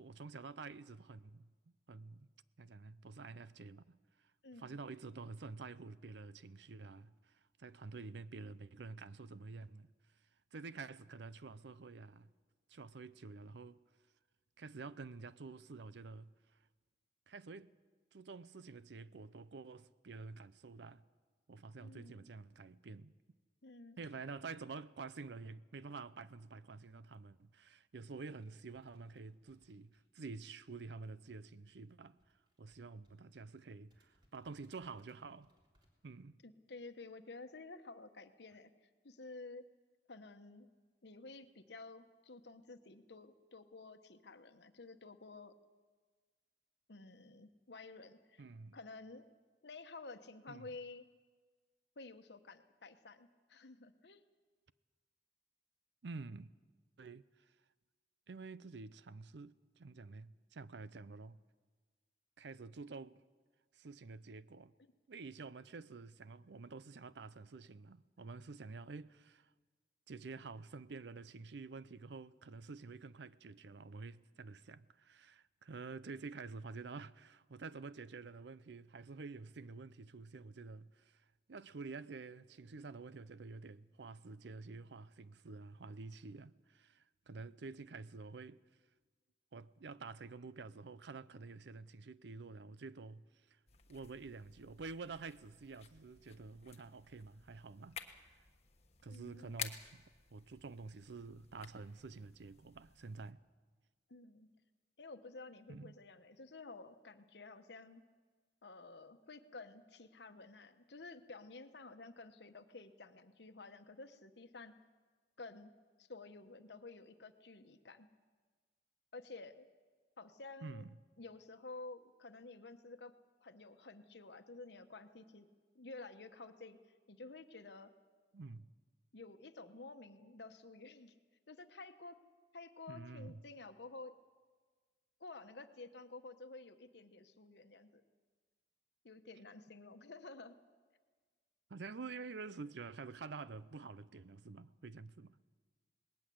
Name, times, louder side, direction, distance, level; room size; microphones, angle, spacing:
voice 1, 0.0-1.5 1.9-2.3 2.6-4.0 4.6-9.9 10.5-12.3 12.7-13.8 14.6-16.3 17.3-17.7 18.1-21.0 21.5-23.2 24.0-32.2 32.6-35.5 36.0-36.4 48.4-48.8 50.5-50.8 56.0-56.5 57.0-57.5 58.3-61.4 62.4-63.2 63.7-64.7 65.1-69.5 70.1-88.6 89.5-93.6 93.9-98.0 99.0-100.0 100.3-103.4 105.7-105.9 120.6-121.0 128.3-128.7 132.9-133.4 141.7-145.4, right 4 dB, 75° right, 0.6 m, -49 dB
voice 2, 21.8-22.3 23.6-24.0 36.4-38.7 39.0-39.6 40.1-40.7 41.0-45.5 46.9-48.5 48.7-49.2 49.6-51.1 52.0-54.2 99.1-99.6 104.1-104.5 105.0-108.0 108.6-114.8 115.4-115.7 116.0-118.1 119.1-119.7 120.2-120.8 121.2-123.1 123.4-125.5 125.7-126.8 127.1-127.9 129.1-131.1 131.5-132.2 132.5-134.1 135.2-138.0 139.0-140.5, left 3 dB, 70° left, 1.1 m, -52 dB
sound 1, 27.1-27.3 27.8-27.9 28.1-30.4 30.7-33.4 33.6-33.7 33.9-35.9, equal, 25° right, 3.6 m, -76 dB
sound 2, 93.7-103.3, left 8 dB, 35° left, 1.2 m, -53 dB
19.5 x 18.5 x 7.8 m
head